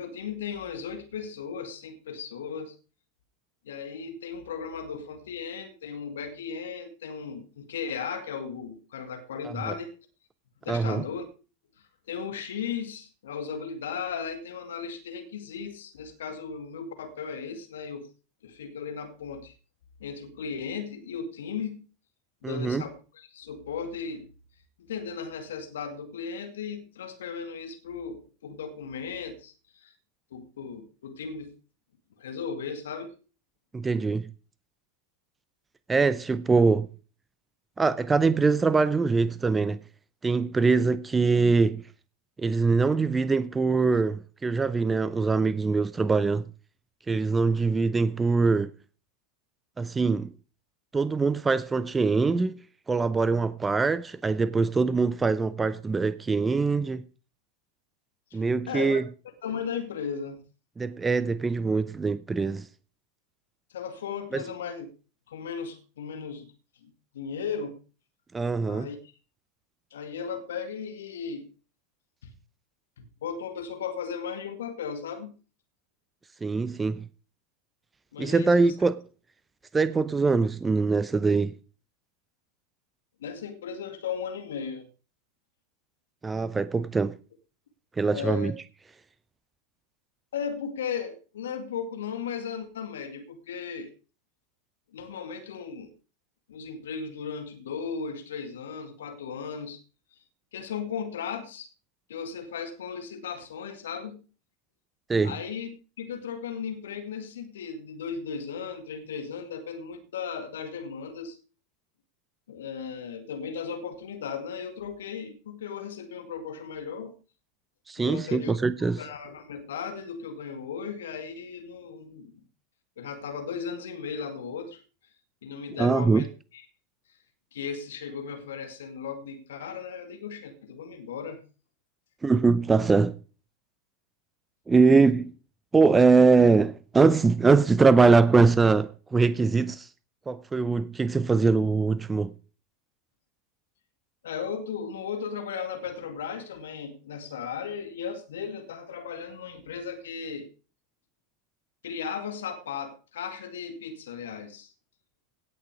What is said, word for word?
O time tem umas oito pessoas, cinco pessoas. E aí tem um programador front-end, tem um back-end, tem um, um Q A, que é o, o cara da qualidade, uhum. testador. Uhum. Tem o X, a usabilidade, aí tem um analista de requisitos. Nesse caso, o meu papel é esse, né? Eu, eu fico ali na ponte entre o cliente e o time, dando uhum. esse suporte e entendendo as necessidades do cliente e transcrevendo isso pro, por documentos, pro, pro time resolver, sabe? Entendi. É, tipo, ah, cada empresa trabalha de um jeito também, né? Tem empresa que eles não dividem por, que eu já vi, né, uns amigos meus trabalhando, que eles não dividem por, assim, todo mundo faz front-end, colabora em uma parte, aí depois todo mundo faz uma parte do back-end, meio É, que, vai depender do tamanho da empresa. dep- é, depende muito da empresa. Se ela for uma Mas, empresa mais, com menos, com menos dinheiro, aham, aí, aí ela pega e bota uma pessoa para fazer mais de um papel, sabe? sim, sim. E Mas você tá aí, aí, qua- você tá aí quantos anos nessa daí? nessa empresa eu estou há um ano e meio. Ah, faz pouco tempo, É, relativamente. é porque, não é pouco não, mas é na média, porque normalmente um, uns empregos durante dois, três anos, quatro anos, que são contratos que você faz com licitações, sabe? Sei. Aí fica trocando de emprego nesse sentido, de dois em dois anos, três em três anos, depende muito da- das demandas, eh, também das oportunidades, né? Eu troquei porque eu recebi uma proposta melhor, eu Sim, sim, aceitei com porque eu certeza. ganhava metade do que eu ganho hoje, aí não, eu já estava dois anos e meio lá no outro, e não me deram o Aham. aumento que esse chegou me oferecendo logo de cara, né? Eu digo, oxente, vamos embora. Tá certo. E, pô, é, antes, antes de trabalhar com essa, com requisitos, qual que foi o, o que que você fazia no último? É, outro, no outro eu trabalhava na Petrobras também nessa área, e antes dele eu estava trabalhando numa empresa que criava sapato, caixa de pizza, aliás.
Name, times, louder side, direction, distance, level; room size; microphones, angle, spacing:
voice 1, 0.0-2.7 3.7-9.9 10.6-11.3 12.1-18.1 18.4-19.5 20.0-21.8 22.4-24.3 24.8-29.9 30.3-31.5 32.2-33.1 58.3-58.4 58.7-59.0 59.4-60.4 63.7-64.9 65.3-66.5 66.8-67.8 68.7-69.1 69.9-71.5 72.2-72.3 73.0-75.3 78.1-78.7 83.2-84.9 88.1-88.5 90.3-93.9 94.9-95.9 96.5-99.8 100.5-101.7 102.1-104.2 105.2-105.7 106.0-111.4 112.5-117.1 118.0-122.3 123.0-124.8 125.4-126.6 127.5-131.4 144.2-150.5 151.8-154.7, left 6 dB, 75° left, 2.2 m, -36 dB
voice 2, 10.7-11.0 22.4-22.8 33.7-34.3 35.9-36.9 37.8-39.8 40.2-41.8 42.4-46.5 47.1-48.7 49.8-50.3 50.9-52.6 52.9-57.0 58.3-59.0 60.8-62.7 64.3-64.4 68.3-68.9 76.4-77.1 78.2-79.0 79.7-81.5 86.2-87.2 88.0-88.5 105.1-105.3 117.9-119.0 125.8-126.2 132.2-133.2 134.7-135.3 135.7-139.9 140.3-142.3, right 4 dB, 15° right, 0.6 m, -23 dB
17.5 x 6.6 x 4.8 m
hypercardioid pair, 90°, 0 cm